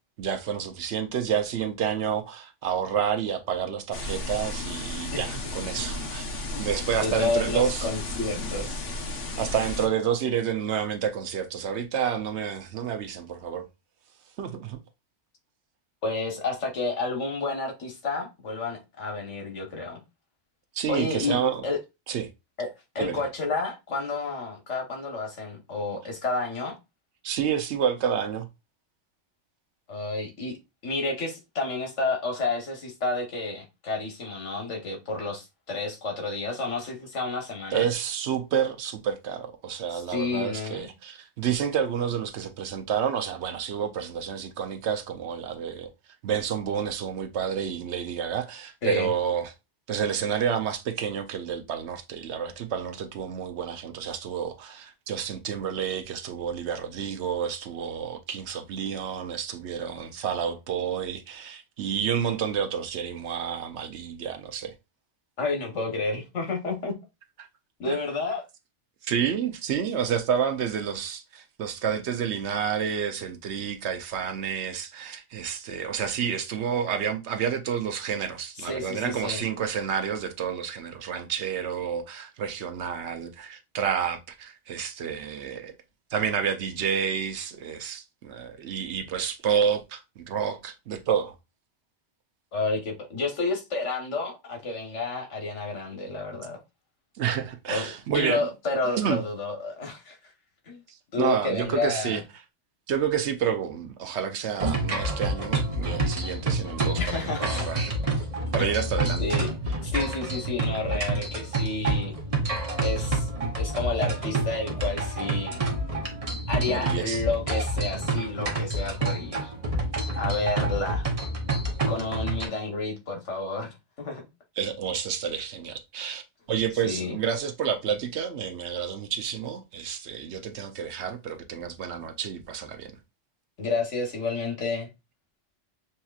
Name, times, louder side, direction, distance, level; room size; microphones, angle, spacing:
voice 1, 0.2-6.2 6.6-7.9 9.4-13.7 14.4-14.8 20.7-21.7 22.1-22.3 23.0-23.2 27.2-28.5 37.7-45.9 46.2-49.5 49.9-64.7 67.9-68.0 69.0-85.8 86.1-91.3 97.2-98.5 98.8-99.2 100.9-102.2 102.9-107.9 108.5-109.4 116.7-117.2 124.6-126.2 126.5-132.9, right 8 dB, 70° right, 0.9 m, -29 dB
sound 1, 3.9-9.9, left 1 dB, 60° left, 1.1 m, -34 dB
voice 2, 7.0-8.8 16.0-20.0 20.9-21.8 22.6-22.7 22.9-26.8 29.9-30.5 30.8-37.9 39.9-40.8 48.8-49.1 65.4-66.9 67.8-68.4 78.6-79.4 92.5-96.6 97.7-97.9 98.1-100.2 100.7-100.8 101.1-102.2 106.9-107.8 108.6-108.7 109.2-109.5 109.8-112.1 112.8-113.3 113.5-115.6 116.5-119.5 120.2-121.1 121.9-124.3 126.8-127.2 133.6-134.9, left 3 dB, 80° left, 1.5 m, -30 dB
sound 2, 104.6-122.5, right 2 dB, 35° right, 0.8 m, -28 dB
6.4 x 2.9 x 2.3 m
omnidirectional pair, 1.2 m